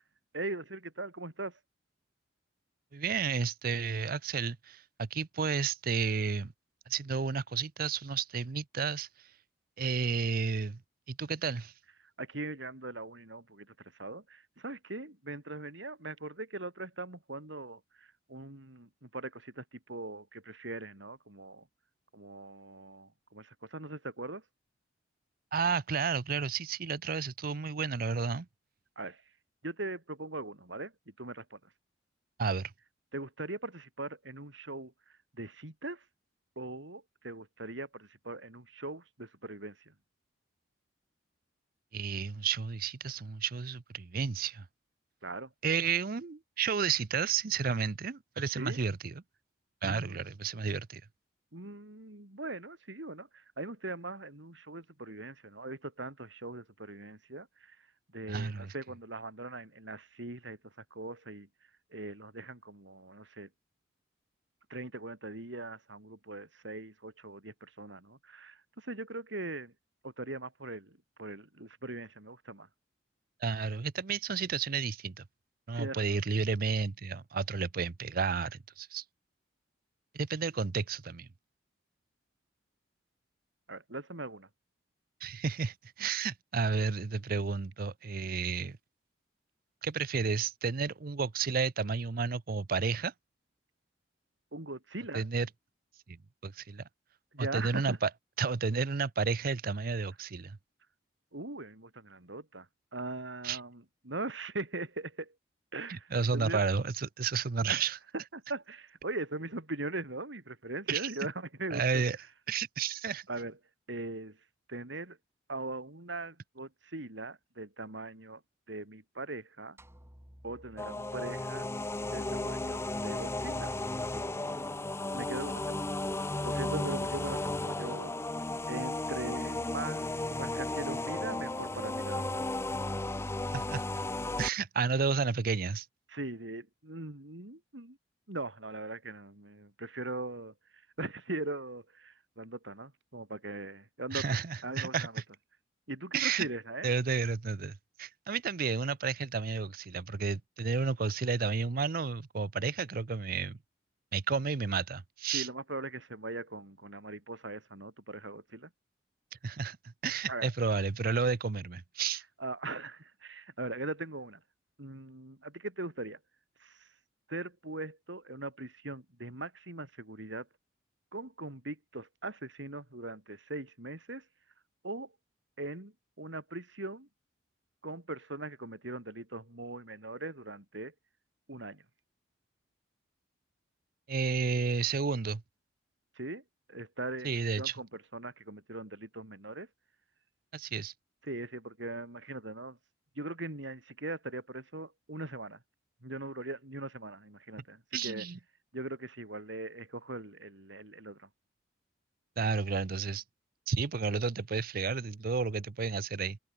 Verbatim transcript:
Hey, Graciela, ¿qué tal? ¿Cómo estás? Muy bien, este, Axel, aquí pues este, haciendo unas cositas, unos temitas. eh, ¿Y tú qué tal? Aquí llegando de la uni, ¿no? Un poquito estresado. ¿Sabes qué? Mientras venía, me acordé que la otra vez estábamos jugando un, un par de cositas tipo que prefieres, ¿no? Como, como, como esas cosas, no sé si te acuerdas. Ah, claro, claro, sí, sí, la otra vez estuvo muy bueno, la verdad. A ver, yo te propongo algunos, ¿vale? Y tú me respondes. A ver, ¿Te gustaría participar en un show de citas o te gustaría participar en un show de supervivencia? eh, un show de citas o un show de supervivencia. Claro. Eh, un show de citas, sinceramente, parece más ¿Sí? divertido. Claro, claro, me parece más divertido. Mm, bueno, sí, bueno. A mí me gustaría más en un show de supervivencia, ¿no? He visto tantos shows de supervivencia, de, Claro, no es sé, que, cuando las abandonan en, en las islas y todas esas cosas y eh, los dejan como, no sé, treinta, cuarenta días a un grupo de seis, ocho o diez personas, ¿no? Entonces yo creo que optaría más por el, por el, la supervivencia, me gusta más. claro, que también son situaciones distintas. Sí, Uno puede ir exacto. libremente, a a otro le pueden pegar, entonces. Depende del contexto también. A ver, lánzame alguna. A ver, te pregunto, eh, ¿qué prefieres? ¿Tener un Godzilla de tamaño humano como pareja? ¿Un ¿O Godzilla? tener, sí, un Godzilla? ¿O ¿Ya? tener una, pa- o tener una pareja del tamaño de Godzilla? Uy, a mí me gustan grandota. Ah, no sé. Eso suena Tendría- raro, eso, eso suena raro. Oye, son mis opiniones, ¿no? Mis preferencias. Yo, a mí me gusta. Ay, A ver, es tener a una Godzilla del tamaño de mi pareja o tener a mi pareja del tamaño de Godzilla. Me quedo con la segunda. Lo siento, pero me quedo con la segunda. Yo, entre más, más cayeron vida, mejor para mí, la verdad. ah, ¿no te gustan las pequeñas? Sí, de- mm, mm, no, no, la verdad que no. Me prefiero, prefiero grandota, ¿no? Como para que, grandotas. A mí me gustan grandotas. ¿Y tú qué prefieres, eh? Te gustan grandotes. A mí también, una pareja del tamaño de Godzilla, porque tener uno Godzilla de tamaño humano como pareja creo que me, me come y me mata. Sí, lo más probable es que se vaya con, con la mariposa esa, ¿no? Tu pareja Godzilla. A Es ver, probable, pero luego de comerme. ah, a ver, acá te tengo una. Mm, ¿a ti qué te gustaría? ¿Ser puesto en una prisión de máxima seguridad con convictos asesinos durante seis meses o en una prisión con personas que cometieron delitos muy menores durante un año? Eh, segundo, ¿Sí? Estar en sí, de prisión hecho, con personas que cometieron delitos menores. así es. Sí, sí, porque imagínate, ¿no? Yo creo que ni, ni siquiera estaría por eso una semana. Yo no duraría ni una semana, imagínate. Así que yo creo que sí, igual le escojo el, el, el, el otro. Claro, claro, entonces, sí, porque al otro te puedes fregar de todo lo que te pueden hacer ahí.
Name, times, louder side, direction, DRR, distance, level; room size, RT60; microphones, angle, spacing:
voice 1, 0.3-1.6 12.2-21.7 22.1-24.4 29.0-29.2 29.6-31.6 33.1-34.9 35.3-36.0 36.6-39.9 45.2-45.5 48.6-48.8 49.9-50.2 51.5-57.8 58.1-61.5 61.9-63.5 64.7-69.7 70.0-72.7 75.7-76.2 83.7-84.5 94.5-95.3 97.3-98.0 101.3-102.7 102.9-105.3 105.7-106.6 107.7-107.9 108.1-112.0 113.3-113.6 113.9-114.4 114.7-115.2 115.5-118.4 118.7-119.8 120.4-121.7 122.1-123.7 125.1-126.0 126.4-128.2 128.7-132.4 136.1-138.0 138.3-144.3 144.6-145.2 145.9-146.9 155.3-158.7 160.3-160.5 162.4-164.4 164.8-166.2 166.6-166.9 167.3-170.5 171.1-174.2 174.8-175.1 175.6-177.1 177.8-180.9 181.5-181.8 186.2-186.4 186.7-189.7 191.2-192.8 193.2-195.6 196.0-198.3 198.7-201.3, right 2 dB, 80° right, 3.7 m, -40 dB
voice 2, 2.9-6.5 6.9-9.1 9.8-10.8 11.1-11.7 25.5-28.5 32.4-32.7 41.9-44.6 45.6-49.0 49.8-51.0 58.3-58.7 73.4-75.2 75.7-79.0 80.1-81.3 85.2-88.8 89.8-93.1 95.1-95.5 96.1-96.2 96.4-96.8 97.4-98.1 98.4-100.6 103.4-103.6 105.9-108.0 110.9-111.1 111.7-112.2 112.5-113.2 133.5-133.8 134.4-135.9 144.1-145.1 146.1-146.5 146.8-153.6 154.1-155.5 159.4-159.8 160.0-162.2 184.1-185.4 187.2-187.7 190.5-190.9 197.9-198.4 202.4-203.2 203.7-206.4, right 5 dB, 50° right, 0.6 m, -31 dB
sound 1, 119.8-124.2, equal, 15° right, 5.2 m, -59 dB
sound 2, 120.8-134.5, left 2 dB, 15° left, 0.6 m, -34 dB
open air
head